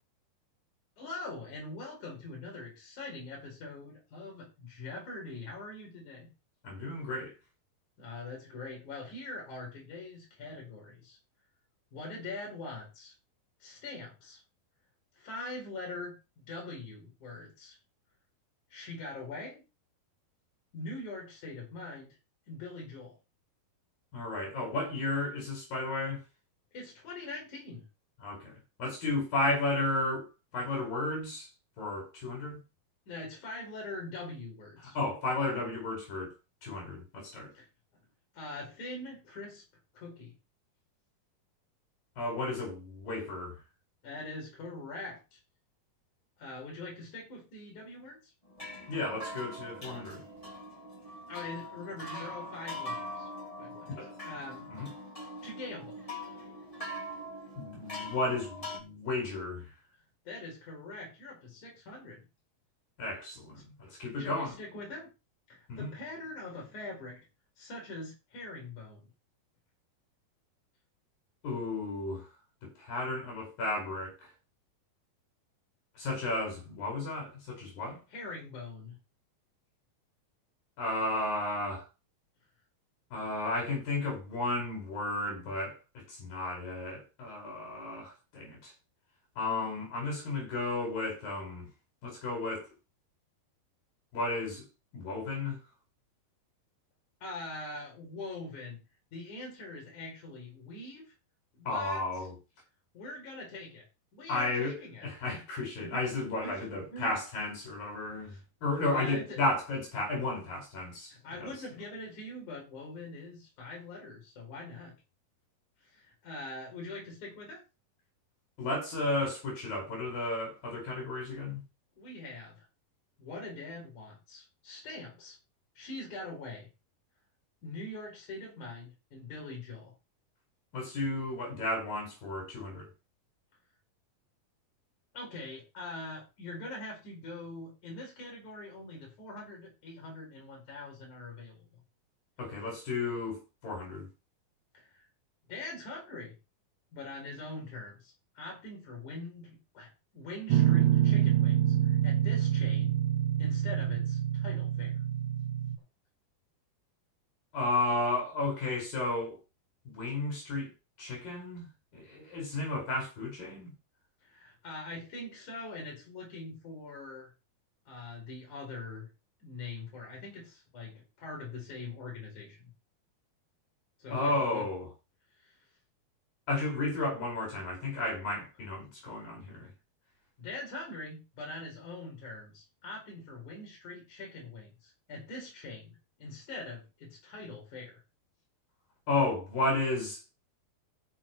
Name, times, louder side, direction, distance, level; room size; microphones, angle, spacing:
voice 1, 1.0-6.3 8.0-11.2 11.9-13.1 13.6-14.4 15.1-17.8 18.7-19.6 20.7-22.2 22.5-23.2 26.7-27.9 33.1-35.0 37.5-37.7 38.3-39.6 39.9-40.3 44.0-45.4 46.4-48.3 51.3-53.3 53.6-54.0 54.2-54.7 55.4-56.0 60.3-62.2 64.2-65.1 65.5-67.2 67.6-69.1 78.1-79.0 97.2-98.8 99.1-101.1 101.5-102.1 102.9-103.9 104.1-105.4 105.8-106.0 106.4-107.2 108.2-108.4 108.8-109.4 111.1-115.0 115.8-117.6 122.0-122.6 123.2-125.4 125.8-126.7 127.6-129.9 135.1-141.8 144.7-145.1 145.5-146.3 146.9-153.0 153.4-155.0 164.2-167.3 167.9-169.1 169.4-172.7 174.0-174.7 175.4-175.6 180.4-188.0, left 2 dB, 55° left, 6.0 m, -43 dB
voice 2, 6.6-7.3 24.1-26.2 28.2-30.3 30.5-31.5 31.8-32.6 34.9-36.3 36.6-37.5 42.2-43.6 48.9-50.2 53.9-54.1 54.7-54.9 57.6-59.7 63.0-64.5 65.7-65.9 71.4-72.3 72.6-74.3 76.0-78.0 80.8-81.8 83.1-88.7 89.4-91.7 92.0-92.7 94.1-94.6 94.9-95.6 101.7-102.4 104.3-104.8 105.0-108.3 108.6-111.5 118.6-121.6 130.7-132.9 142.4-144.1 157.5-159.4 159.9-160.7 161.0-163.7 174.1-174.9 176.5-179.7 189.1-190.2, left 2 dB, 70° left, 6.7 m, -33 dB
sound 1, 48.5-58.8, left 1 dB, 15° left, 1.2 m, -42 dB
Guitar, 150.5-155.8, right 11 dB, 70° right, 2.3 m, -26 dB
14.5 x 7.0 x 3.1 m
omnidirectional pair, 4.2 m